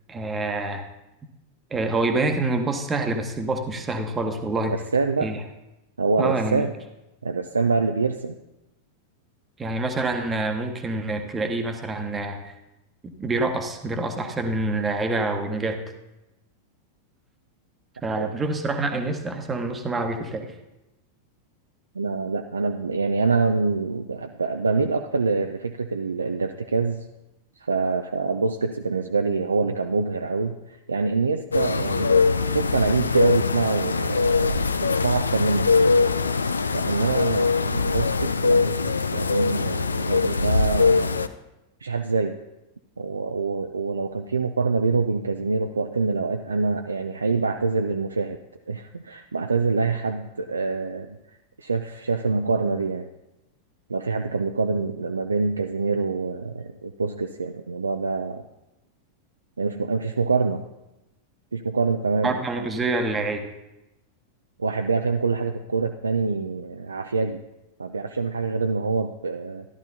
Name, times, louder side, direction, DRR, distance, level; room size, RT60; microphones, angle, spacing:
voice 1, 0.1-0.8 1.7-4.8 5.2-5.4 6.2-6.6 9.6-12.5 13.2-15.8 18.0-20.5 62.2-63.4, right 2 dB, 15° right, 6 dB, 1.1 m, -26 dB
voice 2, 4.7-5.3 6.0-6.7 7.2-8.4 18.2-18.3 21.9-27.0 27.6-34.4 34.8-35.9 36.7-41.2 41.8-42.4 43.0-48.4 48.7-51.2 51.6-53.1 53.9-58.4 59.6-60.6 61.5-62.4 64.6-67.4 67.8-69.7, right 4 dB, 75° right, 6 dB, 0.4 m, -25 dB
sound 1, 31.5-41.3, left 4 dB, 75° left, 0.4 m, -22 dB
14.0 x 11.5 x 2.7 m, 0.94 s
figure-of-eight pair, 90°, 0 cm